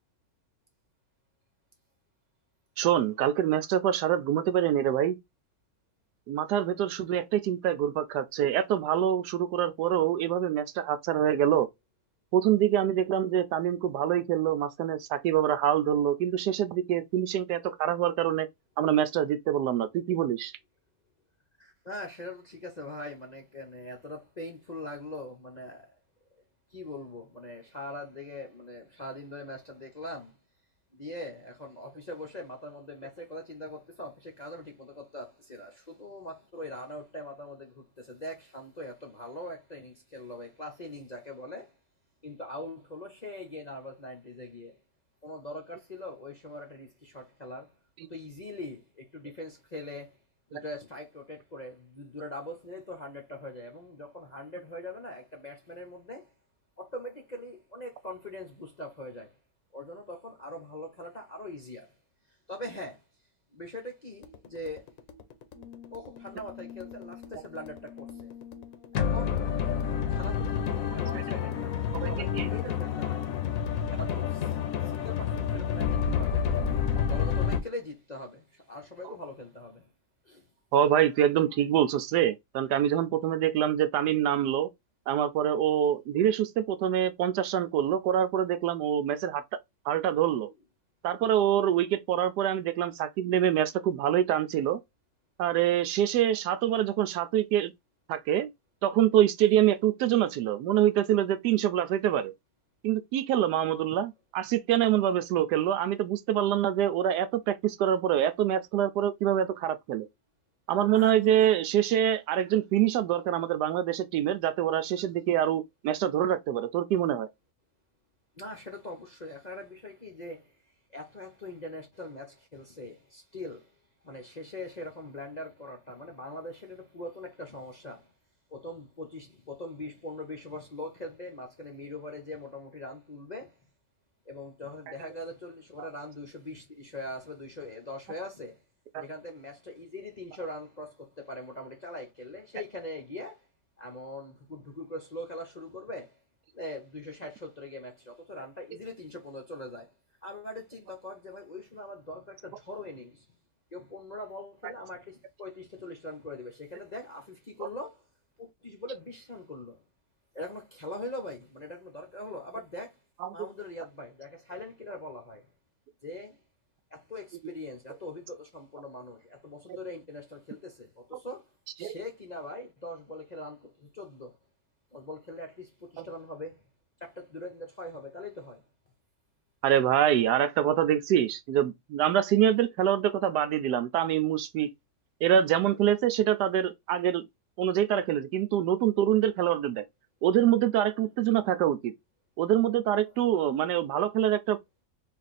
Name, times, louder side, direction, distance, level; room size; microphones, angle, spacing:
voice 1, 2.8-5.2 6.3-11.7 12.3-18.5 18.8-20.5 50.5-50.6 71.9-72.1 72.4-72.5 80.7-84.7 85.1-89.4 89.9-90.5 91.0-94.8 95.4-97.7 98.1-98.5 98.8-102.3 102.8-110.1 110.7-117.3 138.9-139.0 163.2-163.3 171.8-171.9 176.0-176.1 179.6-184.7 185.2-187.2 187.6-189.8 190.2-191.9 192.4-194.6, right 11 dB, 80° right, 1.1 m, -25 dB
voice 2, 21.6-25.9 26.3-26.4 26.7-30.4 30.9-41.8 42.2-44.8 45.2-47.8 48.0-50.2 50.5-56.3 56.8-59.4 59.7-62.0 62.3-63.1 63.5-64.9 65.9-68.3 68.9-69.4 70.1-71.8 72.1-73.3 73.9-76.6 77.0-79.9 80.2-80.5 91.5-91.9 103.4-103.8 110.9-111.4 118.4-120.6 120.9-123.7 124.0-128.1 128.5-133.6 134.3-138.6 139.0-143.5 143.8-146.2 146.5-153.2 153.7-158.1 158.4-159.8 160.3-163.0 163.3-165.5 166.0-166.4 166.9-171.5 171.8-174.4 174.9-176.6 177.0-178.7 180.2-180.3 190.9-191.1 193.0-193.1, left 1 dB, 40° left, 0.6 m, -42 dB
sound 1, 64.2-77.6, left 8 dB, 65° left, 1.0 m, -30 dB
4.0 x 2.5 x 4.0 m
omnidirectional pair, 1.7 m